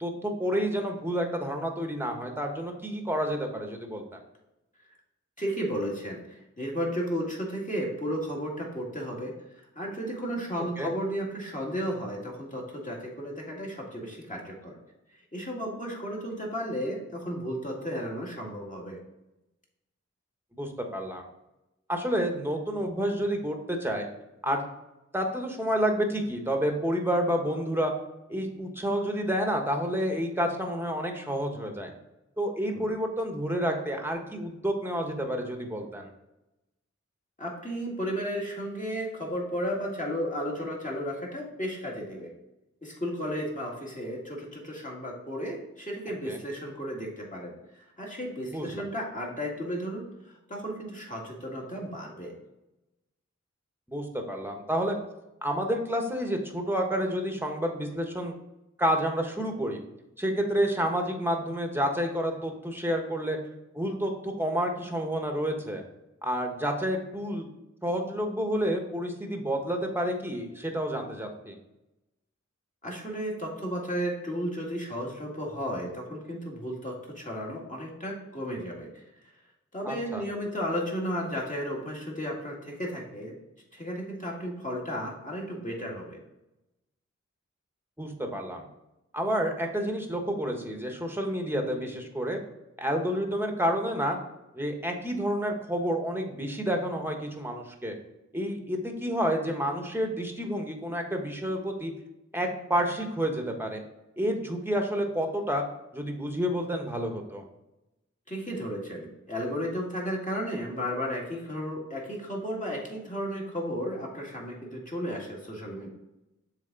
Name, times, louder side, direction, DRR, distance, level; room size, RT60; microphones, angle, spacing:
voice 1, 0.0-4.2 10.8-10.9 20.6-21.2 21.9-24.0 24.4-24.6 25.1-27.9 28.3-31.9 32.4-36.1 46.2-46.4 48.5-48.8 53.9-55.0 55.4-58.3 58.8-59.8 60.2-63.4 63.7-65.8 66.2-67.4 67.8-71.5 79.8-80.2 88.0-88.6 89.1-92.4 92.8-94.2 94.5-97.9 98.3-101.9 102.3-103.8 104.2-105.6 105.9-107.4, equal, 5° right, 3 dB, 1.3 m, -29 dB
voice 2, 5.4-9.3 9.8-14.8 15.3-19.0 32.7-32.9 37.4-42.3 42.8-52.3 72.8-79.0 79.7-83.4 83.7-86.2 108.3-115.9, equal, 25° left, -3 dB, 2.1 m, -34 dB
7.3 x 3.6 x 3.9 m, 0.95 s
wide cardioid pair, 45°, 30 cm